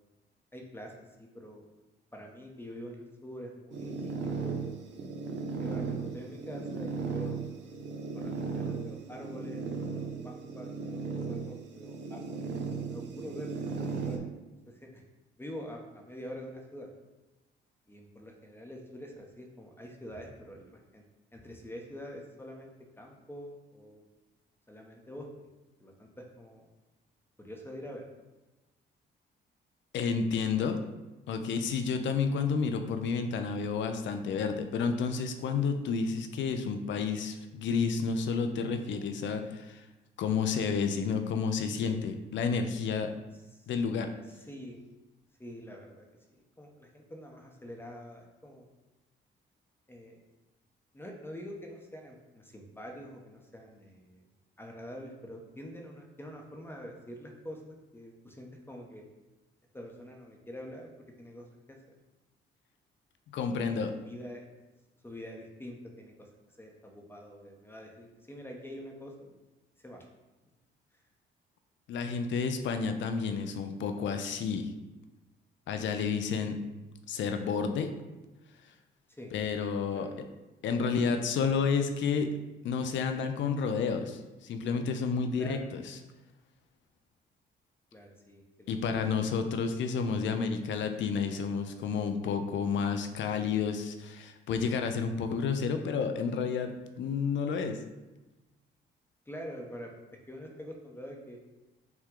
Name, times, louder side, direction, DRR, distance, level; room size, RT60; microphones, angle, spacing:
voice 1, 0.5-1.7 2.1-4.6 5.5-7.4 8.1-9.6 9.9-14.3 14.7-15.0 15.4-16.9 17.9-21.0 21.3-22.7 23.0-24.0 24.7-25.3 25.8-26.7 27.4-28.0 43.5-43.7 44.3-44.8 45.4-48.7 49.9-50.2 50.9-54.2 54.6-57.6 57.9-59.0 59.7-60.9 61.2-61.8 64.0-64.4 65.0-66.3 66.6-69.4 69.8-70.0 79.1-79.3 79.9-80.2 85.4-85.7 87.9-89.0 99.3-99.9 100.3-101.4, equal, 10° left, 1 dB, 0.8 m, -46 dB
sound 1, 3.7-14.2, right 4 dB, 65° right, 0.7 m, -36 dB
voice 2, 29.9-30.8 31.3-39.8 40.2-43.1 43.7-44.1 63.3-63.9 71.9-74.7 75.7-76.6 77.1-77.9 79.3-80.1 80.6-82.3 82.6-86.0 88.7-97.8, left 5 dB, 70° left, 7 dB, 0.5 m, -30 dB
5.8 x 2.2 x 3.7 m, 1.1 s
cardioid pair, 90°, 20 cm